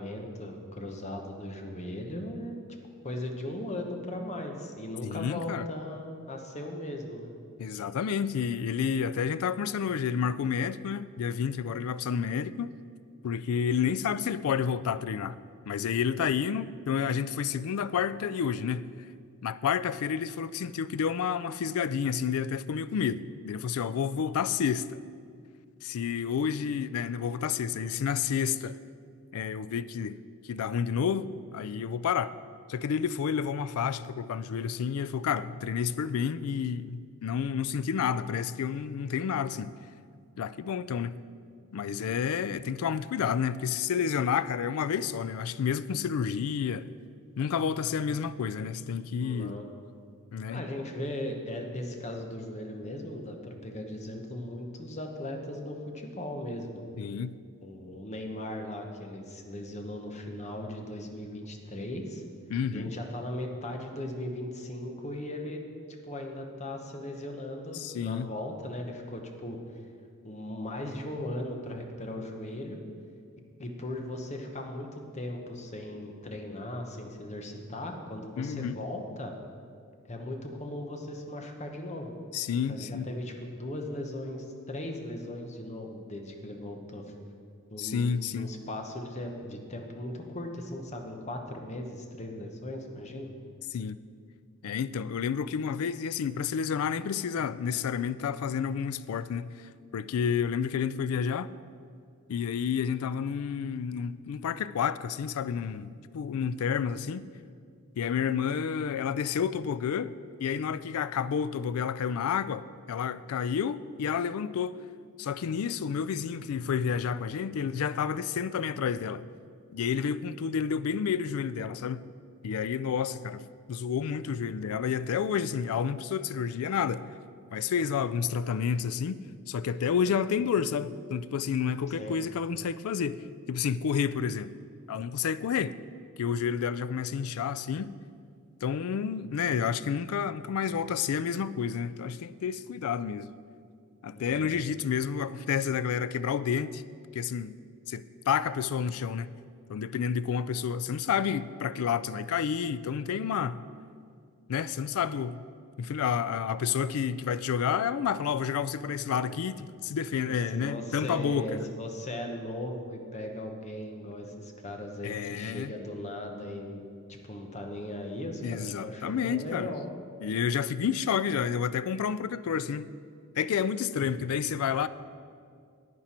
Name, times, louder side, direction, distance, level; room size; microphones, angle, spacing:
voice 1, 0.0-2.6 3.0-7.3 49.2-49.6 50.5-56.7 57.6-62.2 62.7-65.6 66.0-69.6 70.2-72.8 73.6-79.3 80.1-82.2 82.7-87.0 87.7-93.3 131.9-132.2 144.1-144.5 159.3-159.4 160.3-166.8 167.3-169.8 174.0-174.1, left 1 dB, 30° left, 1.0 m, -38 dB
voice 2, 5.0-5.7 7.6-12.7 13.2-15.4 15.7-18.9 19.4-25.0 25.8-28.8 29.3-30.2 30.4-31.3 31.5-32.3 32.7-39.7 40.4-41.2 41.7-46.9 47.4-49.6 50.3-50.6 57.0-57.4 62.5-62.9 67.7-68.3 78.4-78.8 82.3-83.1 87.8-88.5 93.7-94.0 94.6-101.5 102.3-107.2 108.0-110.1 110.4-114.8 115.2-119.3 119.7-122.0 122.4-123.4 123.7-127.0 127.5-129.2 129.5-133.2 133.5-134.5 134.9-135.7 136.2-137.9 138.6-143.3 144.0-146.8 147.1-147.5 147.9-149.3 149.7-153.6 154.5-155.4 155.8-161.6 165.0-165.7 168.4-169.7 170.2-172.9 173.4-174.9, left 7 dB, 70° left, 0.3 m, -30 dB
11.0 x 8.9 x 4.3 m
head